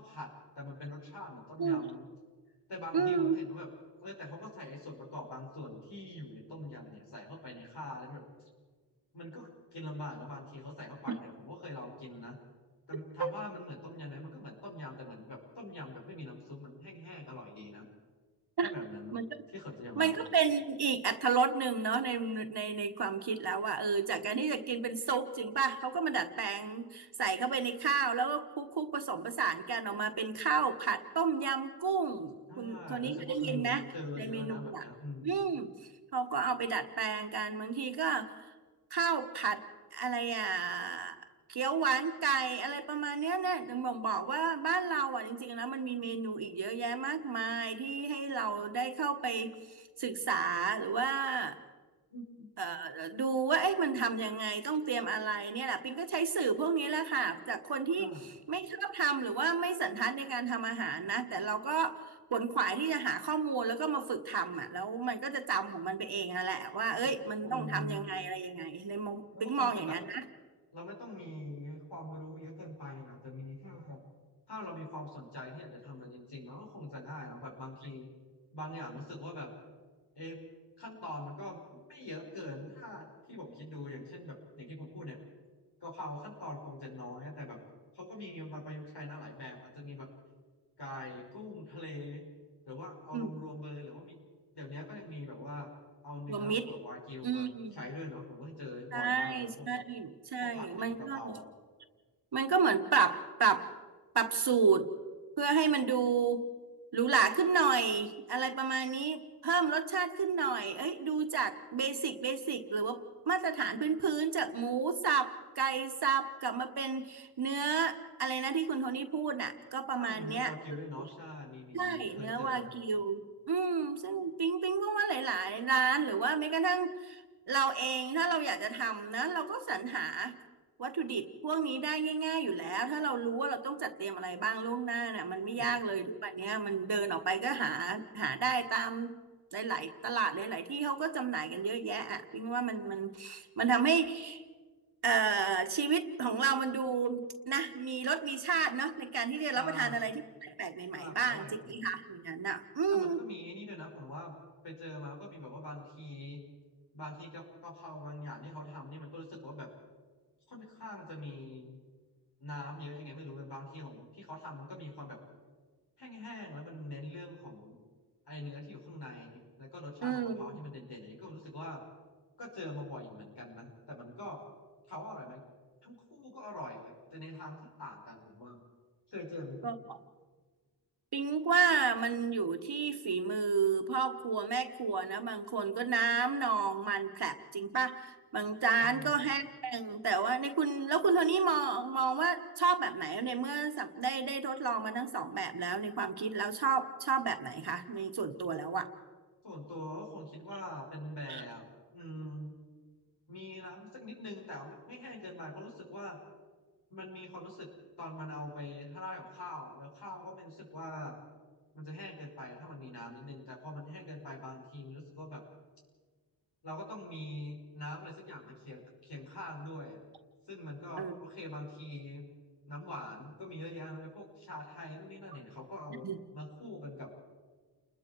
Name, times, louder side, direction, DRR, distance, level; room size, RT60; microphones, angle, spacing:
voice 1, 0.0-2.1 2.7-3.7 4.0-8.2 9.1-12.4 12.9-17.9 18.6-19.2 19.5-20.2 32.5-35.4 52.1-52.5 58.0-58.3 66.9-67.1 67.4-68.0 69.3-70.0 70.7-74.0 74.5-78.1 78.5-79.5 80.2-80.5 80.8-85.2 85.8-87.6 87.9-90.1 90.8-92.2 92.6-94.2 94.5-95.7 96.0-99.7 100.4-101.4 120.0-122.7 135.5-135.7 149.5-150.0 150.9-151.7 152.9-154.3 154.6-156.4 156.9-159.7 160.5-161.8 162.4-165.2 166.0-167.8 168.3-171.8 172.4-174.4 174.9-175.4 175.8-178.6 179.1-179.6 188.8-189.3 199.4-202.5 203.3-206.2 206.9-207.7 208.0-211.2 211.7-215.4 216.6-220.0 220.5-222.3 222.7-226.1 226.3-227.1, left 1 dB, 80° left, -1 dB, 6.2 m, -44 dB
voice 2, 2.9-3.4 13.2-13.3 18.6-18.7 19.1-19.3 20.0-33.8 34.2-34.8 35.2-38.5 38.9-39.6 39.9-51.6 52.6-70.2 93.1-93.3 96.3-96.7 97.2-97.8 98.9-101.4 102.3-103.7 104.1-104.9 105.4-106.5 106.9-120.5 121.7-130.4 130.8-139.2 139.5-144.4 145.0-153.2 170.0-170.6 179.6-180.0 181.1-198.9 201.3-201.4 221.0-221.1 226.0-226.2, right 6 dB, 75° right, 8 dB, 1.4 m, -32 dB
29.5 x 21.0 x 4.7 m, 1.4 s
wide cardioid pair, 90°, 40 cm